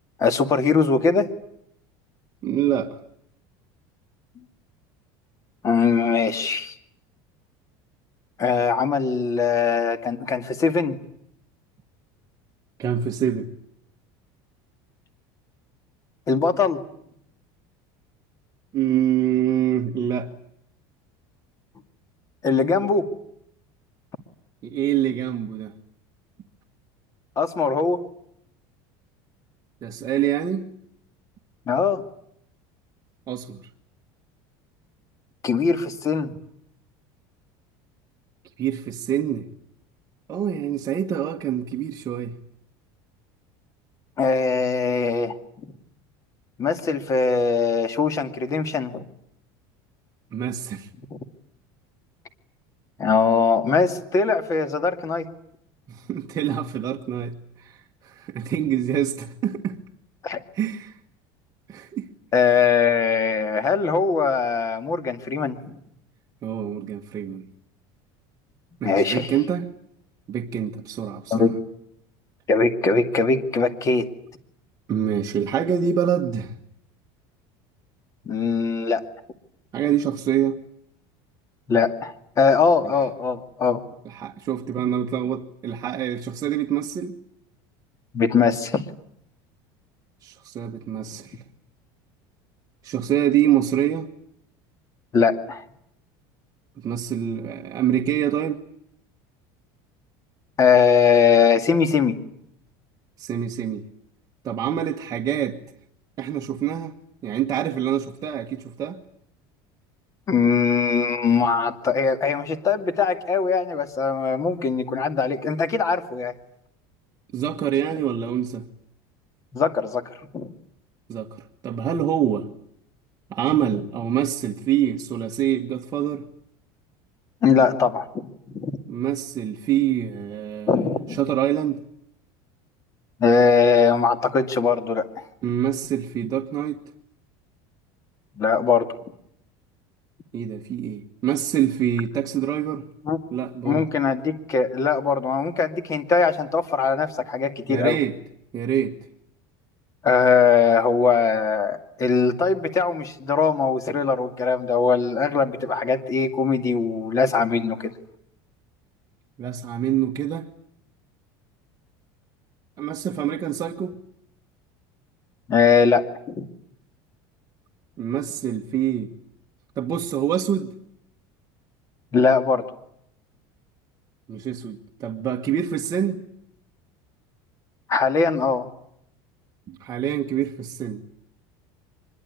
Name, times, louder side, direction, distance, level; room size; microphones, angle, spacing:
voice 1, 0.2-1.3 5.6-6.7 8.4-11.0 16.3-16.8 22.4-23.1 27.4-28.0 31.7-32.0 35.4-36.3 44.2-45.4 45.6-45.7 46.6-49.0 53.0-55.3 60.2-60.4 62.3-65.8 68.8-69.3 71.3-71.5 72.5-74.1 78.3-79.0 81.7-83.8 88.1-88.8 95.1-95.6 100.6-102.2 110.3-116.3 119.5-120.0 120.3-120.5 127.4-128.1 128.5-128.7 130.7-131.2 133.2-135.2 138.4-138.9 143.1-143.2 143.6-148.0 150.0-157.9 165.5-166.4 172.1-172.6 177.9-178.7, left 5 dB, 30° left, 2.4 m, -21 dB
voice 2, 2.4-3.0 12.8-13.5 18.7-20.3 24.6-25.7 29.8-30.6 33.3-33.6 38.6-39.5 40.3-42.4 50.3-50.9 55.9-59.8 60.5-61.0 61.7-62.1 66.4-67.4 68.8-69.7 70.3-71.6 74.9-76.5 79.7-80.6 82.8-82.9 84.0-87.1 90.2-91.4 92.8-94.1 96.8-98.6 103.2-103.8 104.4-105.6 106.2-106.9 107.2-109.0 117.3-118.7 121.1-122.5 123.3-126.2 128.9-131.8 135.4-136.8 140.3-142.9 143.3-143.9 147.7-148.1 148.5-149.0 159.4-160.5 162.8-164.0 168.0-169.1 169.8-170.7 174.3-176.2 179.7-181.0, right 10 dB, 30° right, 1.6 m, -25 dB
25.0 x 22.0 x 9.7 m
cardioid pair, 150°, 12 cm